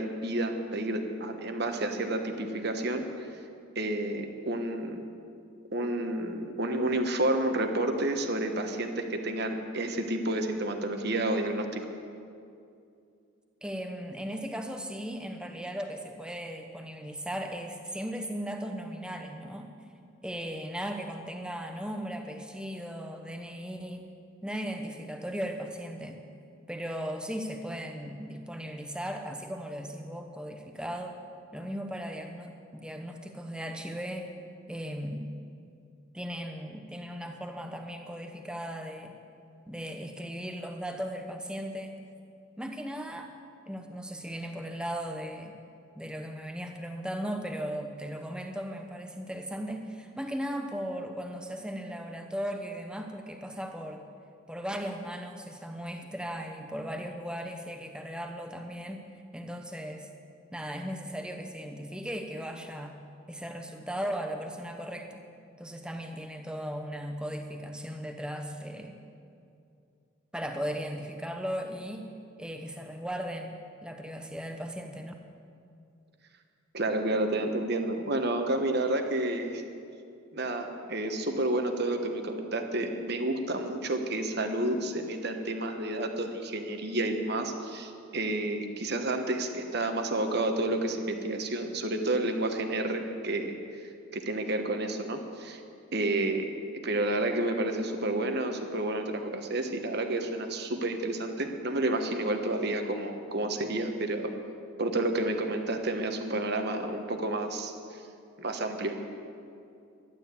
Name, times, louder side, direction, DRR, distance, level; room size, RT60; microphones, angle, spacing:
voice 1, 0.0-3.0 3.7-5.0 5.7-11.8 76.7-79.7 80.3-93.6 94.1-95.6 95.9-96.5 96.8-104.3 104.8-108.0 108.4-108.9, right 1 dB, 50° right, 5 dB, 1.3 m, -30 dB
voice 2, 13.6-19.7 20.2-24.1 24.4-26.2 26.7-31.2 31.5-34.3 34.7-35.3 36.1-39.1 39.7-42.0 42.6-43.3 43.7-45.5 46.0-54.1 54.5-59.0 59.3-60.1 60.5-63.0 63.3-65.2 65.6-69.0 70.3-72.1 72.4-75.1, equal, 5° right, 4 dB, 0.9 m, -37 dB
12.0 x 11.5 x 8.4 m, 2.5 s
head